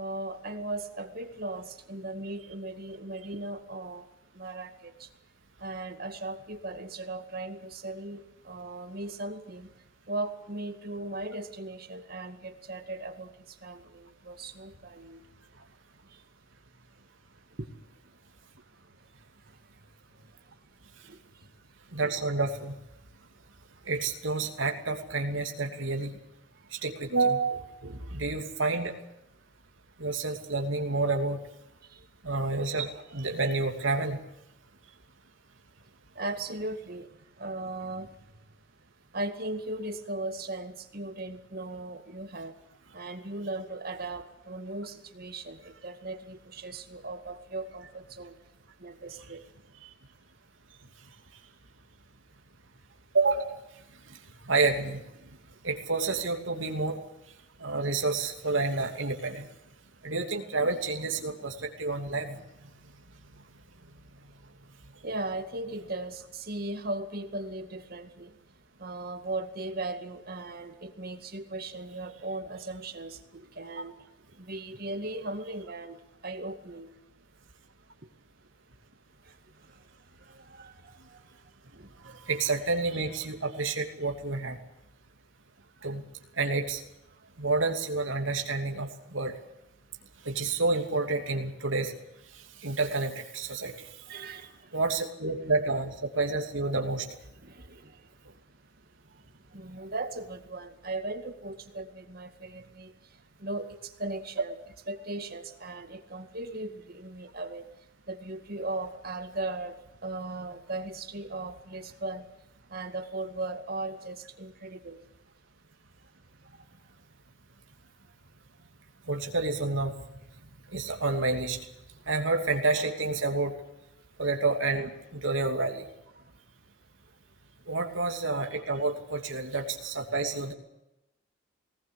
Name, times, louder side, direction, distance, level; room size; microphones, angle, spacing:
voice 1, 0.0-4.1 4.3-5.1 5.6-9.7 10.1-15.2 16.1-16.2 17.6-17.7 21.0-21.2 31.9-32.0 33.2-33.3 36.2-37.1 37.4-38.1 39.1-42.6 42.9-48.4 48.8-49.4 65.0-68.3 68.8-74.0 74.4-76.0 76.2-76.9 79.3-79.4 80.2-81.2 81.8-82.2 94.0-94.7 97.4-98.1 99.5-104.6 104.9-107.7 108.1-112.3 112.7-115.0 121.9-122.0 125.4-125.5 126.2-126.3 129.3-129.4, right 2 dB, 50° right, 2.1 m, -38 dB
voice 2, 21.9-22.8 23.9-26.2 26.7-28.9 30.0-31.4 32.2-34.2 53.1-53.6 54.1-54.2 54.4-55.0 55.6-57.0 57.6-59.5 60.0-62.4 82.0-84.6 85.8-86.0 86.4-86.8 87.4-89.3 90.2-91.9 92.6-93.9 94.7-97.1 119.1-119.9 120.7-121.6 122.1-123.5 124.2-125.9 127.7-130.5, right 3 dB, 80° right, 2.8 m, -29 dB
21.0 x 19.5 x 8.4 m
head